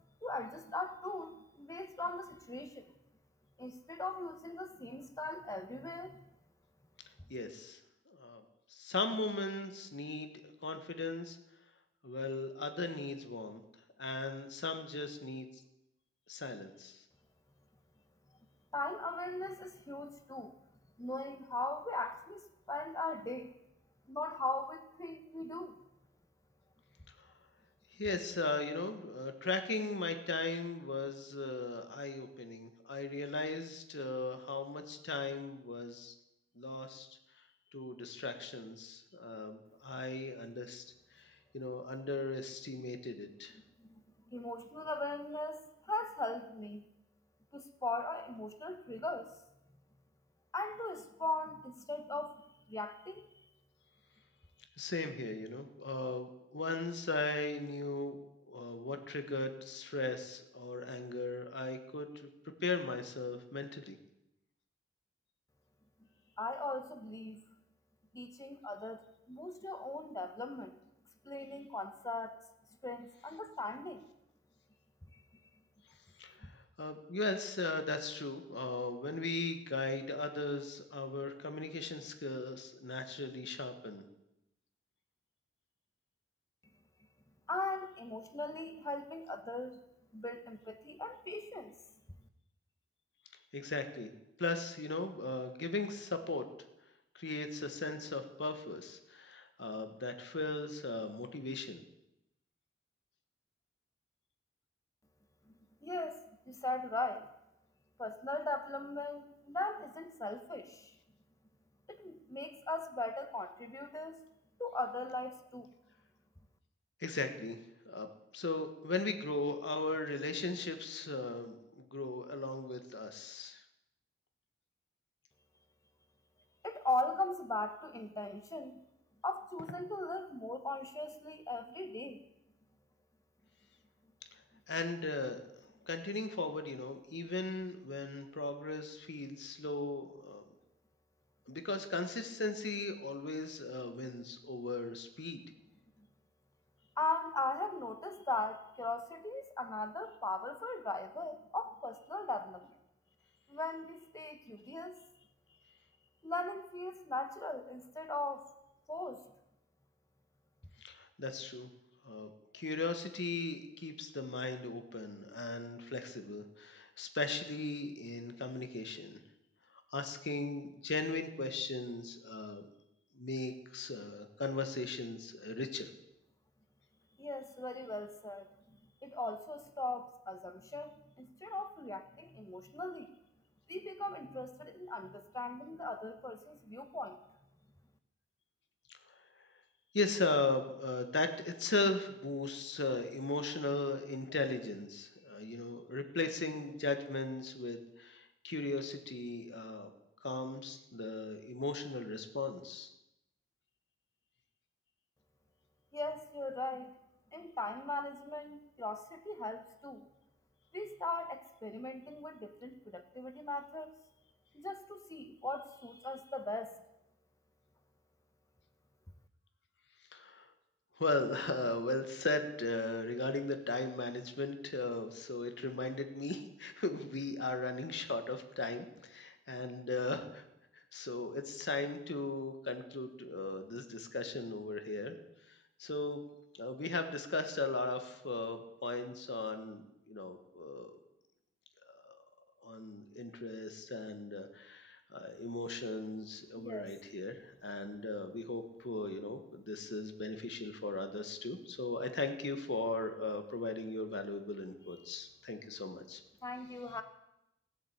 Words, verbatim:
to adjust our tone based on the situation instead of using the same style everywhere. Yes. Uh, some moments need confidence, while other needs warmth, and some just needs silence. Time awareness is huge too, knowing how we actually spend our day, not how we think we do. Yes, uh, you know, uh, tracking my time was uh, eye-opening. I realized uh, how much time was lost to distractions. Um, I underst, you know, underestimated it. Emotional awareness has helped me to spot our emotional triggers and to respond instead of reacting. Same here, you know. Uh, once I knew uh, what triggered stress or anger, I could prepare myself mentally. I also believe teaching others boosts your own development, explaining concepts, strengths, understanding. Uh, yes, uh, that's true. Uh, when we guide others, our communication skills naturally sharpen. And emotionally helping others build empathy and patience. Exactly. Plus, you know, uh, giving support creates a sense of purpose uh, that fuels uh, motivation. Yes, you said right. Personal development that isn't selfish. It makes us better contributors to other lives too. Exactly. Uh, so when we grow, our relationships um grow along with us. It all comes back to intention of choosing to live more consciously every day. And uh, continuing forward, you know, even when progress feels slow, um, because consistency always uh, wins over speed. And I have noticed that curiosity is another powerful driver of personal development. When we stay curious, learning feels natural instead of forced. That's true. Uh, curiosity keeps the mind open and flexible, especially in communication. Asking genuine questions uh, makes uh, conversations uh, richer. Yes, very well said. It also stops assumption. Instead of reacting emotionally, we become interested in understanding the other person's viewpoint. Yes, uh, uh, that itself boosts uh, emotional intelligence. Uh, you know, replacing judgments with curiosity uh, calms the emotional response. Yes, you're right. In time management, curiosity helps too. We start experimenting with different productivity methods just to see what suits us the best. Well, uh, well said uh, regarding the time management. Uh, so it reminded me we are running short of time, and uh, so it's time to conclude uh, this discussion over here. So uh, we have discussed a lot of uh, points on you know uh, on interest and uh, uh, emotions over right Yes. here, and uh, we hope uh, you know this is beneficial for others too. So I thank you for uh, providing your valuable inputs. Thank you so much. Thank you.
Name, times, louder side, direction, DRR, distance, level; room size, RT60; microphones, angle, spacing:
voice 1, 0.2-2.9 3.6-6.2 18.7-20.5 21.0-23.5 24.1-25.7 43.8-44.0 44.3-46.9 47.5-49.3 50.5-53.3 66.4-67.4 68.1-70.8 71.2-72.4 72.8-74.1 75.1-75.2 76.2-76.3 87.5-89.8 90.1-91.7 105.5-105.6 105.8-107.3 108.0-111.0 111.9-114.2 114.6-115.7 126.6-128.8 129.2-132.2 146.0-146.1 147.0-152.7 153.5-155.0 156.2-158.5 158.9-159.2 177.2-183.1 183.7-187.2 205.9-206.9 207.3-210.0 210.7-213.9 214.5-216.8 246.6-246.9 256.4-257.0, left 2 dB, 20° left, 10 dB, 1.0 m, -39 dB
voice 2, 7.3-7.8 8.1-8.4 8.7-11.4 12.0-13.6 14.0-15.6 16.3-17.0 27.9-36.1 36.5-37.2 37.7-40.8 41.1-43.5 54.8-62.1 62.6-64.0 76.2-84.0 93.5-94.1 94.4-96.4 97.1-101.8 117.0-117.6 117.8-123.6 134.7-135.4 135.9-140.4 141.5-145.4 160.8-161.7 162.0-169.2 169.9-172.6 173.1-175.9 189.9-199.9 200.2-202.9 220.1-220.5 220.9-230.4 230.9-235.2 235.8-236.2 236.5-241.0 241.9-242.2 242.6-256.2, left 3 dB, 90° left, 9 dB, 1.5 m, -38 dB
16.5 x 7.7 x 8.1 m, 0.85 s
head